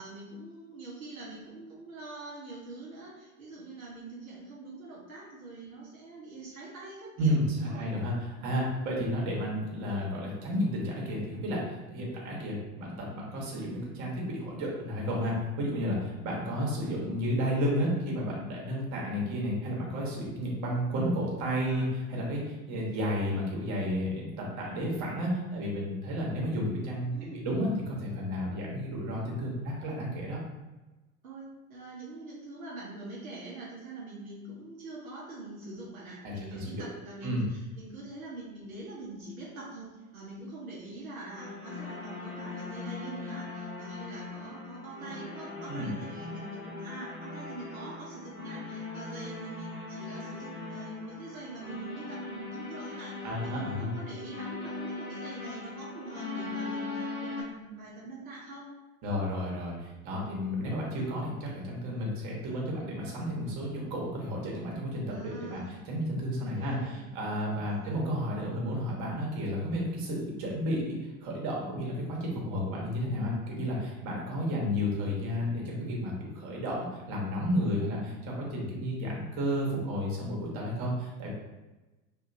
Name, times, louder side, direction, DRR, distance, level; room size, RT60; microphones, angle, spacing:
voice 1, 0.0-7.9 21.7-21.9 27.1-27.4 31.2-58.7 65.1-65.8 66.4-67.0 67.7-67.9 77.9-78.1, right 2 dB, 75° right, -5 dB, 0.8 m, -44 dB
voice 2, 7.2-30.4 36.2-36.6 37.2-37.5 45.7-45.9 53.2-53.9 59.0-78.1 78.5-81.3, equal, 45° right, -3 dB, 1.1 m, -32 dB
sound 1, 41.4-57.4, left 3 dB, 85° left, 0.8 m, -40 dB
2.9 x 2.6 x 2.5 m, 1.1 s
figure-of-eight pair, 75°, 42 cm